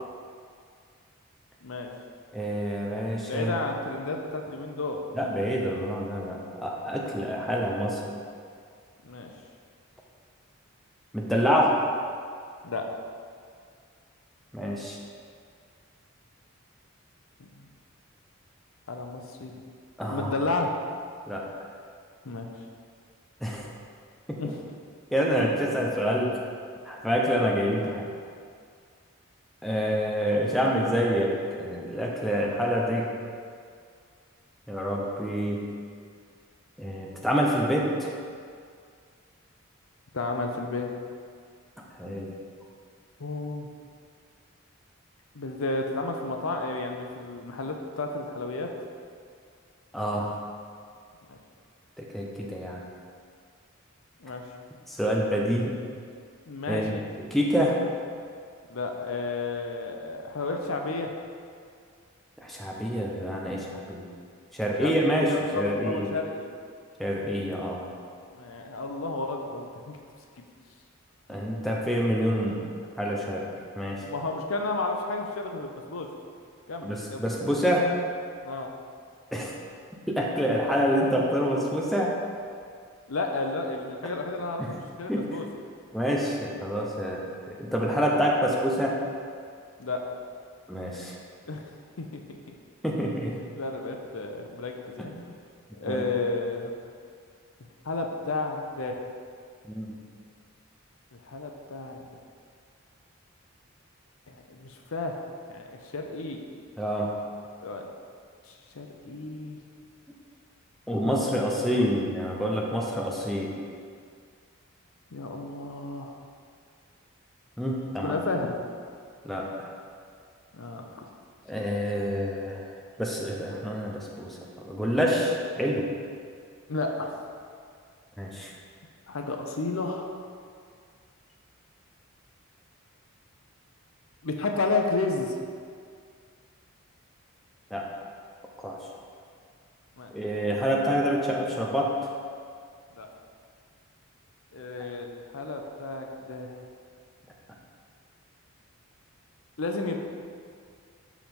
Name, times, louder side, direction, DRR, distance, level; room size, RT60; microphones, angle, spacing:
voice 1, 2.3-3.5 5.1-8.1 11.1-11.8 14.5-15.0 20.0-20.3 21.3-21.4 23.4-23.7 24.3-24.4 25.1-26.4 26.8-28.1 29.6-33.1 34.7-35.6 36.8-38.2 42.0-42.3 49.9-50.3 52.0-52.8 54.9-55.8 56.7-57.0 57.3-57.8 62.4-64.0 64.5-66.1 67.0-67.8 71.3-72.6 73.0-73.5 73.8-74.0 76.8-77.9 79.3-79.5 80.1-82.1 84.6-84.7 85.1-85.2 85.9-87.2 87.5-89.0 90.7-91.1 92.8-93.4 95.0-95.1 95.8-96.1 99.7-99.9 106.8-107.1 110.9-113.5 117.6-118.2 119.2-119.7 121.5-122.7 123.0-125.9 128.2-128.5 137.7-137.9 138.6-138.8 140.1-142.1, equal, ahead, -3 dB, 0.8 m, -27 dB
voice 2, 3.3-5.0 9.0-9.3 12.6-12.9 17.4-17.7 18.9-19.5 20.1-20.7 22.2-22.5 24.4-24.6 40.1-41.0 43.2-43.7 45.3-48.7 51.3-51.4 54.2-54.4 56.5-57.1 58.7-61.1 64.8-66.5 68.3-70.0 71.3-71.4 74.0-76.1 76.7-77.2 78.4-78.7 80.5-80.6 83.1-85.5 89.8-90.0 91.5-91.6 92.0-92.4 93.6-95.3 95.7-96.7 97.8-99.0 101.1-102.0 104.3-105.2 105.5-106.4 107.6-107.8 108.5-109.6 111.0-111.9 115.1-116.2 118.0-118.6 120.5-121.0 126.7-127.1 129.1-130.1 134.2-135.3 140.0-140.1 142.9-143.1 144.5-146.5 149.6-150.0, left 3 dB, 85° left, 3 dB, 0.7 m, -32 dB
5.8 x 5.0 x 5.3 m, 2.1 s
head